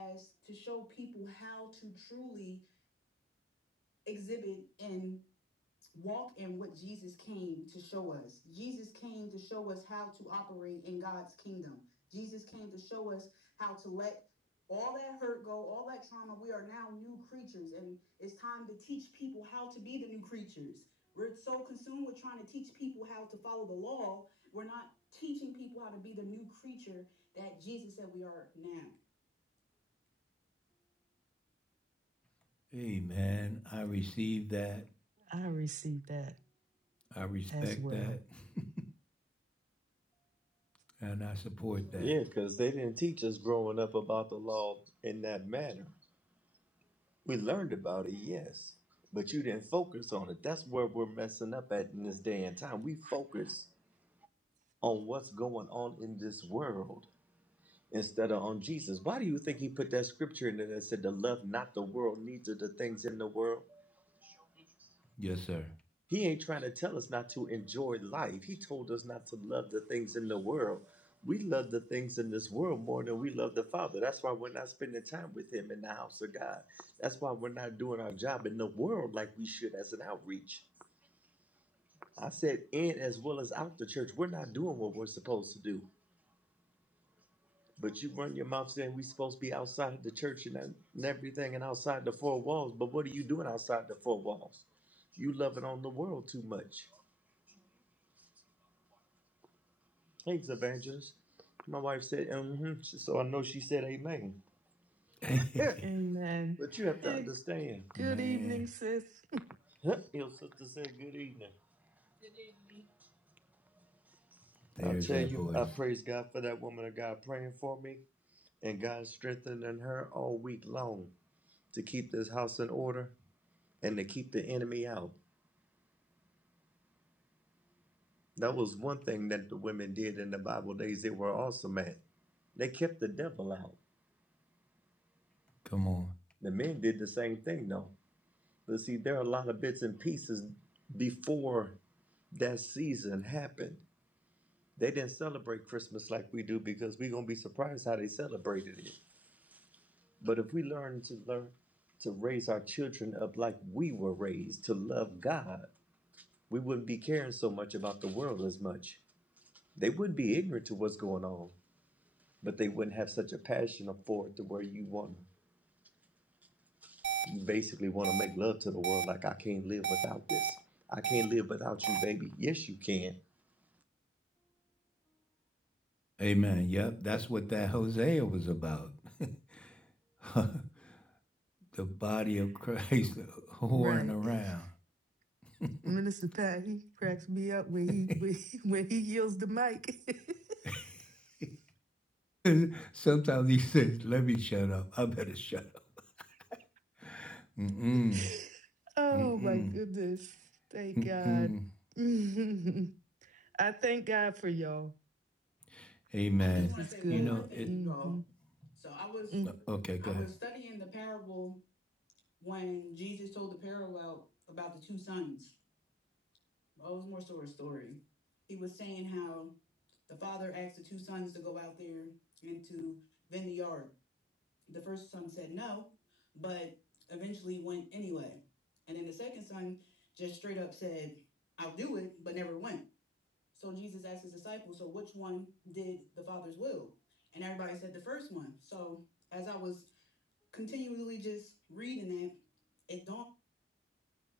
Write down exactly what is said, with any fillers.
as to show people how to truly exhibit and walk in what Jesus came to show us. Jesus came to show us how to operate in God's kingdom. Jesus came to show us how to let all that hurt go, all that trauma. We are now new creatures, and it's time to teach people how to be the new creatures. We're so consumed with trying to teach people how to follow the law, we're not teaching people how to be the new creature that Jesus said we are now. Amen. I receive that. I receive that. I respect well. that. And I support that. Yeah, because they didn't teach us growing up about the law in that manner. We learned about it, yes, but you didn't focus on it. That's where we're messing up at in this day and time. We focus on what's going on in this world instead of on Jesus. Why do you think he put that scripture in there that said to love not the world, neither the things in the world? Yes, sir. He ain't trying to tell us not to enjoy life. He told us not to love the things in the world. We love the things in this world more than we love the Father. That's why we're not spending time with him in the house of God. That's why we're not doing our job in the world like we should as an outreach. I said in as well as out the church. We're not doing what we're supposed to do. But you run your mouth saying we're supposed to be outside the church and, and everything and outside the four walls. But what are you doing outside the four walls? You loving on the world too much. Thanks, Evangelist. My wife said, mm-hmm. So I know she said amen. Amen. But you have to understand. Good Man. evening, sis. Your sister said good evening. Good evening. I'll tell you, voice. I praise God for that woman of God praying for me, and God strengthening her all week long to keep this house in order and to keep the enemy out. That was one thing that the women did in the Bible days. They were awesome at. They kept the devil out. Come on. The men did the same thing, though. But see, there are a lot of bits and pieces before that season happened. They didn't celebrate Christmas like we do because we're going to be surprised how they celebrated it. But if we learn to learn to raise our children up like we were raised, to love God, we wouldn't be caring so much about the world as much. They wouldn't be ignorant to what's going on, but they wouldn't have such a passion for it to where you want to, you basically want to make love to the world like, I can't live without this. I can't live without you, baby. Yes, you can. Amen. Yep, that's what that Hosea was about. The body of Christ whoring right. around. Minister Pat, he cracks me up when he when he, when he yields the mic. Sometimes he says, let me shut up. I better shut up. Mm-mm. Oh, Mm-mm. my goodness. Thank God. I thank God for y'all. Amen. You know, it, mm-hmm. So I was okay. Go I ahead. was studying the parable when Jesus told the parable about the two sons. Well, it was more sort of story. He was saying how the father asked the two sons to go out there and to vend the yard. The first son said no, but eventually went anyway. And then the second son just straight up said, I'll do it, but never went. So Jesus asked his disciples, so which one did the Father's will? And everybody said the first one. So as I was continually just reading that, it dawned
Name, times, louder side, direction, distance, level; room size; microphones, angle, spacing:
voice 1, 0.0-2.6 4.1-5.2 5.9-11.8 12.1-14.2 14.7-20.8 21.1-24.3 24.5-27.0 27.3-29.0 206.4-208.2 208.8-209.4 210.0-211.6 212.4-214.2 214.5-215.5 216.8-218.0 218.5-219.5 220.1-222.1 222.4-223.0 223.3-223.9 224.7-225.9 226.3-226.7 227.1-228.4 228.9-231.2 231.6-232.8 233.6-236.9 237.3-239.0 239.3-239.8 240.5-242.4 242.9-243.2, left 2 dB, 85° left, 5.5 m, -43 dB
voice 2, 32.7-34.8 37.1-38.6 41.0-42.1 65.2-65.7 105.2-105.6 106.7-106.9 107.9-108.6 114.8-115.7 135.6-136.1 176.2-179.9 180.2-181.1 181.7-184.7 185.4-185.9 187.0-187.1 188.1-188.2 190.6-191.1 191.4-191.5 192.4-195.6 197.0-198.3 199.1-199.7 200.9-201.6 205.7-207.7 209.4-210.3, equal, 5° left, 1.2 m, -34 dB
voice 3, 35.3-36.3 37.5-38.2 53.0-53.1 105.8-106.6 107.0-107.3 107.9-109.4 183.7-184.1 185.9-188.4 188.6-190.6 198.1-198.5 199.0-200.4 200.7-201.5 202.0-202.9 203.3-204.9 206.6-207.3 207.7-208.2 209.3-209.5, right 3 dB, 45° right, 0.6 m, -35 dB
voice 4, 42.0-44.8 45.0-45.9 47.3-48.7 49.1-53.6 54.8-57.0 57.9-63.8 64.2-64.4 66.1-71.0 71.2-80.6 82.1-85.8 87.8-94.6 95.1-96.9 100.3-101.1 101.7-104.3 105.6-105.7 106.6-107.8 109.8-111.5 112.2-112.8 114.8-118.0 118.6-121.1 121.7-123.1 123.8-125.1 128.4-132.0 132.6-133.7 136.4-137.9 138.7-140.5 140.9-141.7 142.3-143.8 144.8-149.0 150.2-151.5 152.0-155.7 156.5-159.0 159.8-161.5 162.4-165.2 166.8-170.6 170.9-173.1, right 1 dB, 10° right, 0.8 m, -37 dB
sound 1, 167.0-167.2 168.0-168.3 168.8-169.0 169.8-170.5 171.0-171.3 171.8-172.0, right 9 dB, 90° right, 1.5 m, -32 dB
21.0 x 9.4 x 2.7 m
head